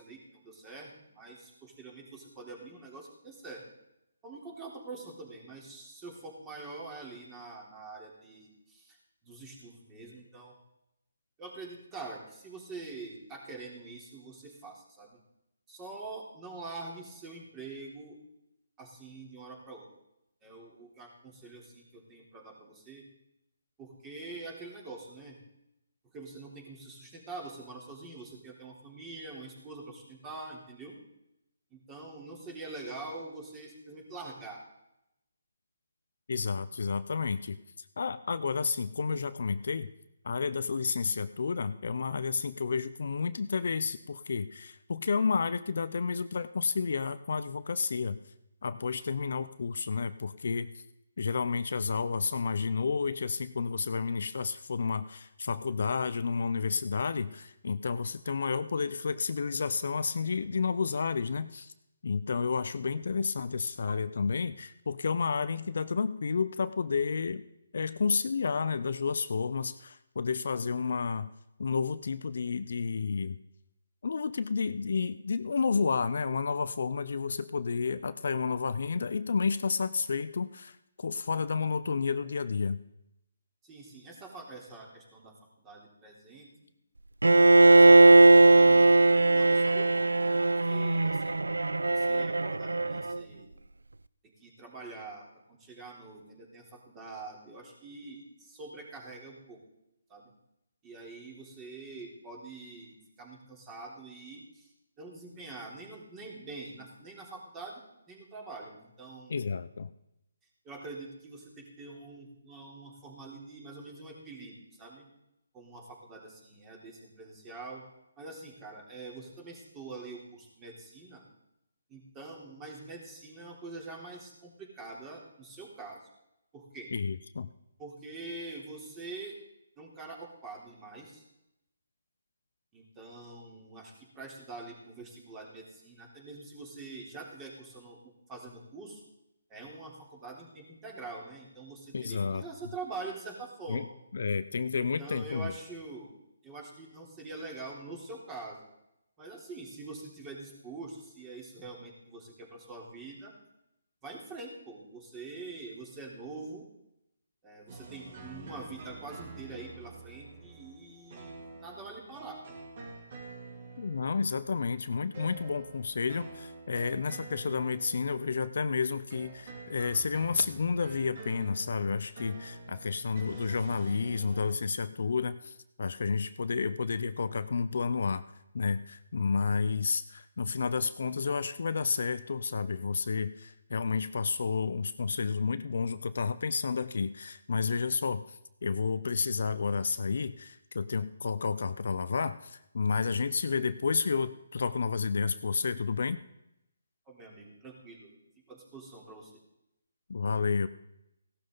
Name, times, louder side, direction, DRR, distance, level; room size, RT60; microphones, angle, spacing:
voice 1, 0.0-3.6 4.2-9.0 9.2-10.5 11.4-15.2 15.7-18.2 18.8-19.9 20.4-23.0 23.8-25.4 26.1-31.0 31.7-34.6 83.6-86.5 87.3-90.4 90.7-91.5 91.9-93.5 94.4-99.6 100.1-100.3 100.8-104.7 105.0-107.8 108.1-109.4 110.6-115.1 115.5-117.8 118.2-121.2 121.9-126.0 126.5-126.9 127.8-129.4 129.8-131.2 132.7-138.0 138.3-139.0 139.5-143.9 144.7-146.1 146.4-148.6 149.2-153.3 154.0-156.6 157.4-162.4 197.1-198.1 198.5-199.3, right 3 dB, 15° right, -1 dB, 3.5 m, -45 dB
voice 2, 36.3-37.6 38.0-39.9 40.2-48.2 48.6-50.7 51.2-61.7 62.0-67.4 67.7-71.3 71.6-73.4 74.0-82.8 109.3-109.9 126.9-127.5 141.9-142.4 143.7-143.9 144.1-145.5 163.8-178.2 178.5-196.2 200.1-200.7, left 5 dB, 65° left, 13 dB, 0.6 m, -31 dB
Bowed string instrument, 87.2-93.2, right 2 dB, 90° right, 0.4 m, -19 dB
sound 1, 157.7-168.8 169.1-174.6, right 3 dB, 45° right, 3.1 m, -47 dB
16.5 x 12.0 x 4.0 m, 0.84 s
figure-of-eight pair, 150°, 0 cm